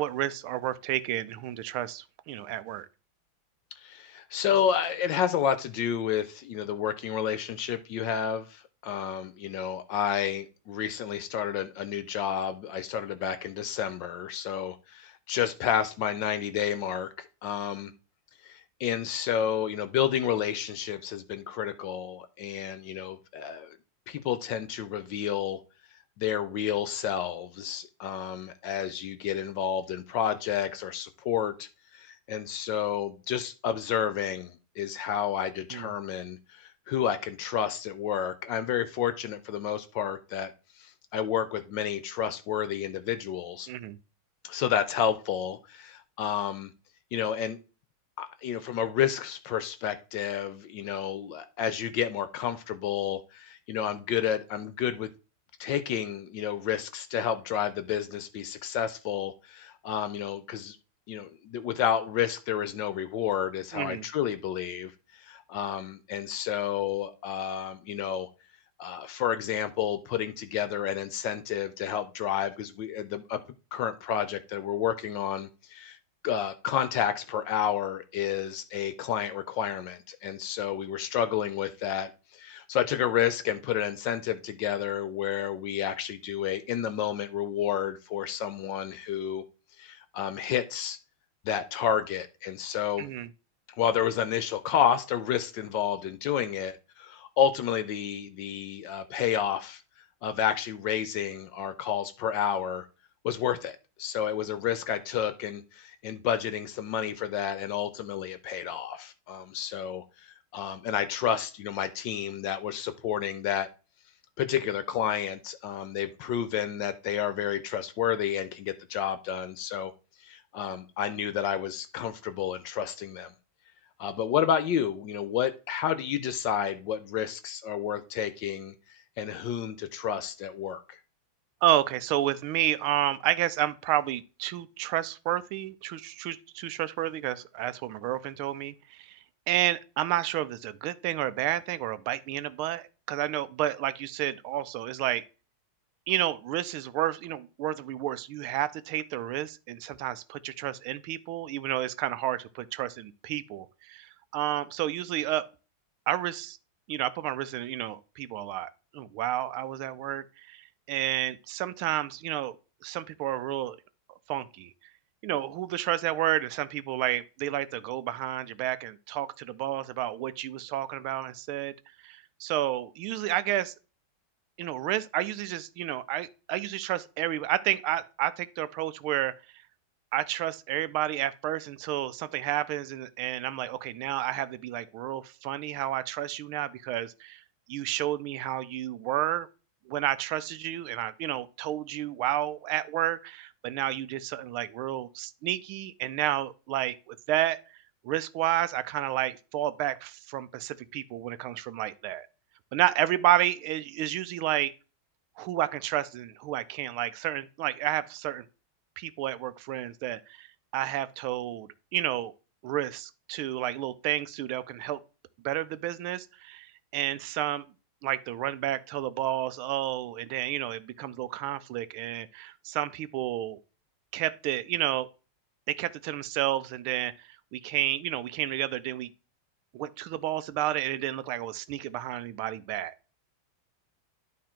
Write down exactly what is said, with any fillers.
what risks are worth taking and whom to trust, you know, at work? So uh, it has a lot to do with, you know, the working relationship you have. Um, you know, I recently started a, a new job. I started it back in December, so just past my ninety day mark. Um, and so, you know, building relationships has been critical. And, you know, uh, people tend to reveal their real selves um, as you get involved in projects or support. And so just observing is how I Mm. determine who I can trust at work. I'm very fortunate for the most part that I work with many trustworthy individuals. Hmm. So that's helpful. Um, you know, and uh, you know, from a risks perspective, you know, as you get more comfortable, you know, I'm good at I'm good with taking, you know, risks to help drive the business be successful. Um, you know, because you know, th- without risk there is no reward, is how I Hmm. truly believe. Um, and so, um, you know, uh, for example, putting together an incentive to help drive, because we uh, the a p- current project that we're working on, uh, contacts per hour is a client requirement. And so we were struggling with that. So I took a risk and put an incentive together where we actually do a in the moment reward for someone who um, hits that target. And so Hmm. while there was an initial cost, a risk involved in doing it, ultimately the the uh, payoff of actually raising our calls per hour was worth it. So it was a risk I took in in budgeting some money for that, and ultimately it paid off. Um, so um, and I trust, you know, my team that was supporting that particular client. Um, they've proven that they are very trustworthy and can get the job done. So um, I knew that I was comfortable in trusting them. Uh, but what about you? You know, what? How do you decide what risks are worth taking and whom to trust at work? Oh, okay. So with me, um, I guess I'm probably too trustworthy, too, too, too trustworthy, because that's what my girlfriend told me. And I'm not sure if it's a good thing or a bad thing or a bite me in the butt. Cause I know, but like you said, also, it's like, you know, risk is worth, you know, worth the reward. So you have to take the risk and sometimes put your trust in people, even though it's kind of hard to put trust in people. Um, so usually, uh, I risk, you know, I put my risk in, you know, people a lot while I was at work. And sometimes, you know, some people are real funky. You know, who to trust that word, and some people like they like to go behind your back and talk to the boss about what you was talking about and said. So usually, I guess, you know, risk. I usually just, you know, I I usually trust everybody. I think I I take the approach where I trust everybody at first until something happens, and and I'm like, okay, now I have to be like real funny how I trust you now, because you showed me how you were when I trusted you, and I, you know, told you while at work, but now you did something like real sneaky, and now like with that risk wise, I kind of like fall back from specific people when it comes from like that. But not everybody is, is usually like who I can trust and who I can't. Like certain, like I have certain people at work, friends that I have told, you know, risk to, like little things to that can help better the business, and some like the run back tell the boss, oh, and then you know it becomes a little conflict, and some people kept it, you know, they kept it to themselves, and then we came, you know, we came together, then we went to the boss about it, and it didn't look like I was sneaking behind anybody back.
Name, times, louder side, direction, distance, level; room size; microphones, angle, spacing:
voice 1, 0.0-2.9 35.7-35.9 43.7-44.0 63.7-64.1 93.0-93.3 131.6-139.2 139.5-145.2 146.1-155.4 156.1-156.6 156.9-162.6 162.8-163.8 164.3-164.7 165.2-171.7 172.0-173.7 174.6-179.3 180.1-187.4 187.7-189.5 189.9-197.6 198.0-202.3 202.7-204.7 205.4-208.5 209.0-210.5 210.7-212.3 212.6-215.0 215.4-217.7 218.0-223.6 224.1-225.1 225.7-227.1 227.5-229.1 229.7-232.9, right 13 dB, 80° right, 1.4 m, -30 dB
voice 2, 3.7-17.9 18.4-23.8 24.1-25.6 26.2-40.5 40.8-43.7 44.4-46.7 47.1-47.6 48.2-55.1 55.6-60.8 61.1-68.3 68.8-73.4 73.7-76.0 76.2-89.4 89.8-91.0 91.4-93.1 93.8-99.8 100.2-102.9 103.2-113.7 114.4-119.9 120.2-123.3 124.0-128.7 129.2-131.0, left 9 dB, 75° left, 1.1 m, -30 dB
11.0 x 3.7 x 4.3 m
omnidirectional pair, 2.3 m